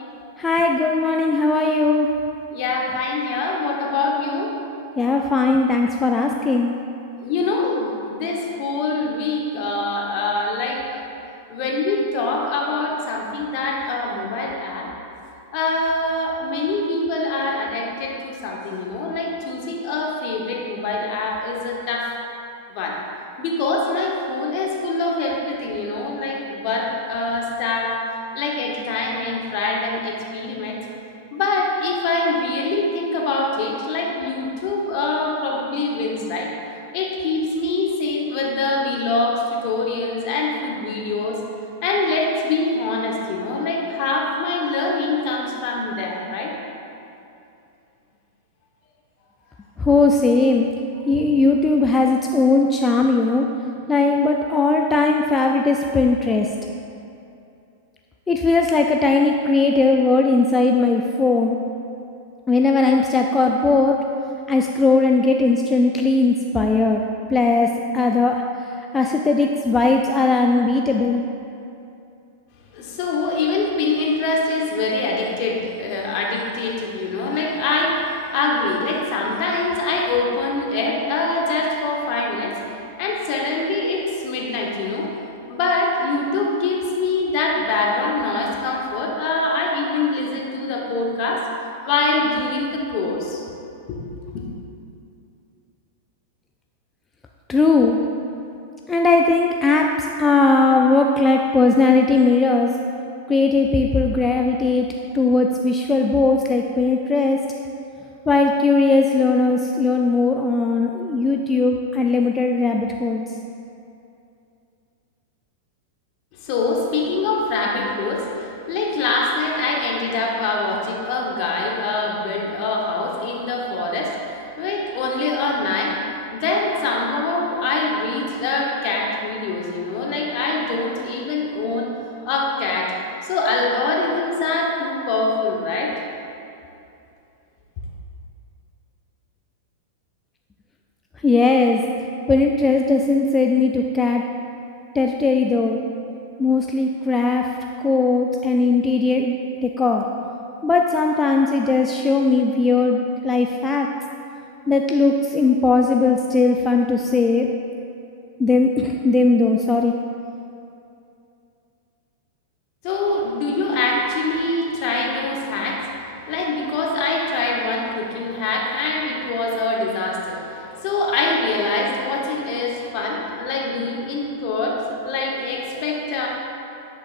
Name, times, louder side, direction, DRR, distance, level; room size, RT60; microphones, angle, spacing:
voice 1, 0.4-2.1 5.0-6.8 49.8-50.7 51.1-53.4 53.9-56.5 58.3-61.5 62.5-64.0 64.5-67.0 67.3-67.7 67.9-68.4 68.9-71.2 97.5-98.0 98.9-99.9 100.2-102.7 103.3-104.9 105.1-107.4 108.3-113.2 141.2-141.8 142.3-144.2 145.0-145.8 146.4-147.5 147.8-149.3 149.6-150.0 150.6-153.0 153.2-153.9 154.7-157.5 158.4-159.9, left 3 dB, 15° left, 1 dB, 0.4 m, -18 dB
voice 2, 2.5-4.5 7.2-11.0 11.5-14.9 15.5-22.1 22.7-23.0 23.4-28.0 28.3-30.8 31.3-36.5 36.9-41.4 41.8-46.5 51.1-51.2 72.7-85.1 85.5-91.5 91.8-93.4 93.9-94.0 94.3-94.4 116.4-126.0 126.3-132.9 133.2-135.9 162.8-166.0 166.3-176.3, left 3 dB, 50° left, -1 dB, 1.2 m, -24 dB
10.0 x 5.4 x 2.6 m, 2.7 s
hypercardioid pair, 100°, 0 cm